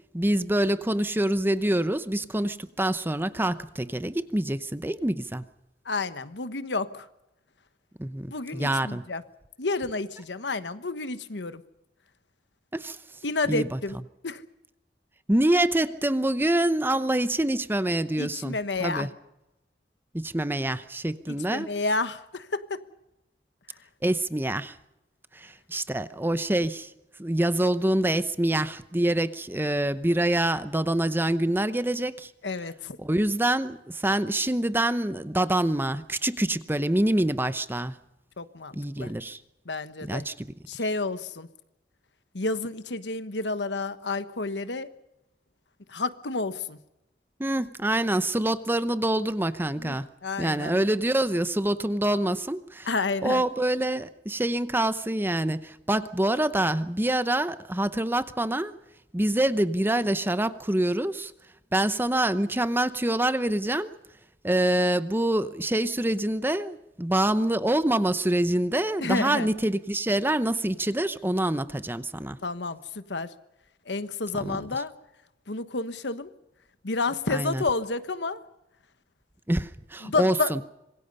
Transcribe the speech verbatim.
Biz böyle konuşuyoruz ediyoruz. Biz konuştuktan sonra kalkıp tekele gitmeyeceksin değil mi Gizem? Aynen. Bugün yok. Hı hı. Bugün Yarın. içmeyeceğim. Yarına içeceğim. Aynen. Bugün içmiyorum. İnat İyi ettim. bakalım. Niyet ettim bugün Allah için içmemeye diyorsun. İçmemeye. Tabii. İçmemeye şeklinde. İçmemeye. Esmiye. İşte o şey yaz olduğunda esmiye diyerek e, biraya dadanacağın günler gelecek. Evet. O yüzden sen şimdiden dadanma. Küçük küçük böyle mini mini başla. Çok mantıklı. İyi gelir. Bence de. İlaç gibi gelir. Şey olsun. Yazın içeceğim biralara, alkollere hakkım olsun. Hı, aynen slotlarını doldurma kanka. Yani Aynen. öyle diyoruz ya slotum dolmasın. Aynen. O böyle şeyin kalsın yani. Bak bu arada bir ara hatırlat bana biz evde birayla şarap kuruyoruz. Ben sana mükemmel tüyolar vereceğim. Ee, bu şey sürecinde bağımlı olmama sürecinde daha nitelikli şeyler nasıl içilir onu anlatacağım sana. Tamam, süper. En kısa Tamamdır. zamanda bunu konuşalım. Biraz tezat Aynen. olacak ama da, da, Olsun.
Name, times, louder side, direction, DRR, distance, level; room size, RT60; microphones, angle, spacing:
voice 1, 0.1-5.4 8.0-9.0 12.7-13.0 13.5-13.8 15.3-19.1 20.1-21.7 24.0-24.8 25.3-26.9 27.2-32.3 33.0-37.9 38.7-39.4 40.0-40.5 47.4-50.1 50.4-52.9 53.2-58.7 59.1-61.3 61.7-63.9 64.4-72.4 74.4-74.7 77.3-77.6 79.5-80.6, right 1 dB, 10° right, 13 dB, 0.8 m, -26 dB
voice 2, 5.8-7.1 8.3-9.2 9.6-11.6 13.2-13.9 14.2-14.4 18.2-19.1 21.3-22.8 32.4-33.0 38.4-39.1 39.6-40.3 40.7-41.5 42.3-44.9 45.9-46.8 49.8-50.0 50.2-50.7 52.9-53.4 69.0-69.5 72.4-73.3 73.9-74.9 75.5-76.3 76.8-78.4 80.0-80.6, left 3 dB, 85° left, 12 dB, 1.3 m, -30 dB
26.0 x 22.0 x 5.5 m, 0.92 s
head